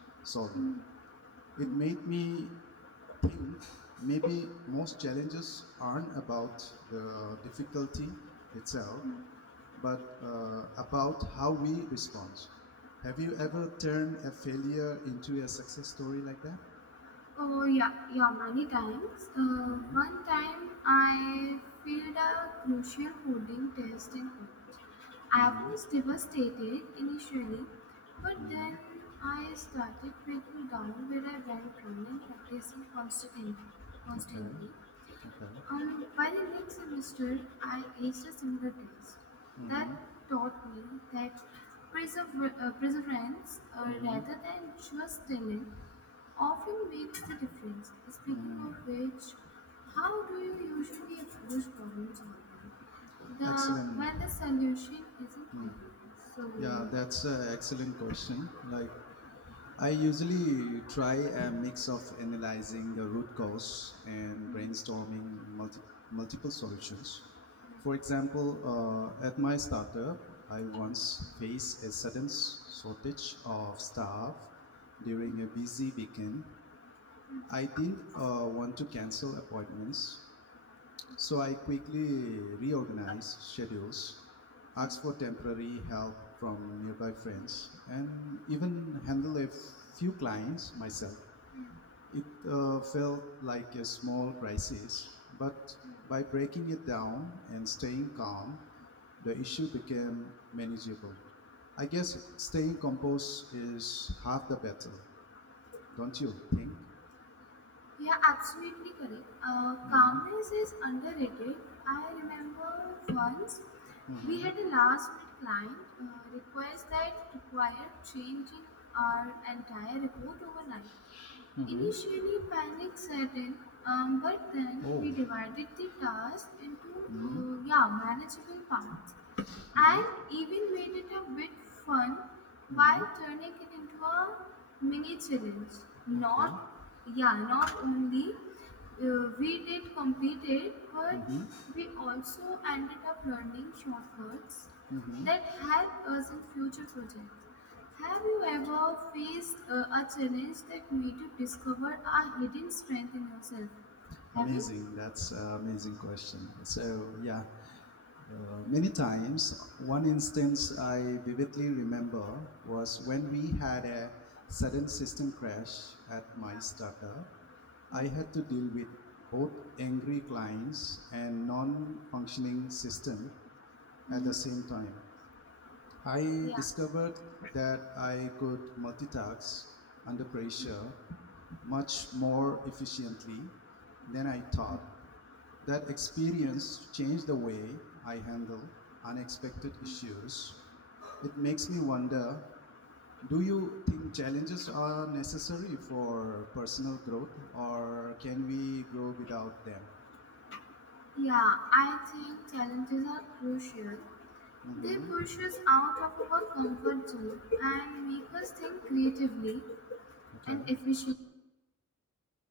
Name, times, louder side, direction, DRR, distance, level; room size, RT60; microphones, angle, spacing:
voice 1, 0.2-0.6 1.6-2.5 3.2-8.1 8.5-9.0 9.8-12.5 13.0-16.6 19.7-20.0 25.3-25.7 28.4-28.8 34.1-34.7 35.2-35.6 39.6-40.0 43.9-44.2 48.3-48.7 53.2-54.4 55.5-55.7 56.6-58.9 59.5-65.7 66.1-67.2 67.8-70.2 70.5-74.3 75.0-76.4 77.5-80.2 81.2-84.1 84.7-86.1 86.4-91.2 92.1-95.7 96.0-98.6 99.2-101.2 101.8-105.0 105.9-106.7 109.8-110.1 114.1-114.5 120.8-121.9 124.8-125.2 127.1-127.5 129.5-130.0 132.7-133.0 136.1-136.6 141.1-141.7 144.9-145.3 154.3-157.8 158.3-164.1 164.5-167.2 167.9-168.9 169.3-169.5 169.8-173.3 174.1-175.0 176.0-177.2 177.5-179.6 180.0-180.9 181.6-183.5 184.1-184.8 185.6-188.7 189.0-190.5 191.0-192.4 193.2-199.9 204.6-205.1 210.4-210.7, left 2 dB, 90° left, 7 dB, 1.3 m, -36 dB
voice 2, 17.4-19.1 19.3-21.6 21.9-24.3 25.3-27.7 28.2-29.9 30.3-32.2 32.5-32.6 33.0-33.1 33.4-33.5 34.1-34.5 35.7-38.1 38.4-38.7 39.7-39.9 40.3-40.5 41.1-41.3 41.9-43.4 43.7-44.7 44.9-45.6 46.4-47.4 47.6-47.7 48.3-49.1 50.0-51.2 51.5-52.1 53.4-55.0 56.4-56.9 64.5-64.6 77.3-77.4 108.0-108.7 109.4-111.5 111.9-113.5 114.2-115.0 115.4-115.7 116.0-116.1 116.6-117.1 117.5-117.7 118.2-118.4 118.9-120.8 121.7-123.5 123.9-125.5 125.8-128.8 129.8-131.5 131.9-132.1 132.7-134.3 134.8-135.6 136.1-136.5 137.1-138.3 139.0-140.7 140.9-141.2 141.8-144.4 145.2-146.7 147.0-147.1 148.0-149.4 149.7-153.7 154.4-154.6 167.9-168.0 174.1-174.4 176.4-176.6 189.8-189.9 201.2-204.0 204.8-209.6 210.5-211.1, left 2 dB, 55° left, 6 dB, 2.0 m, -33 dB
27.0 x 21.0 x 5.5 m, 1.0 s
head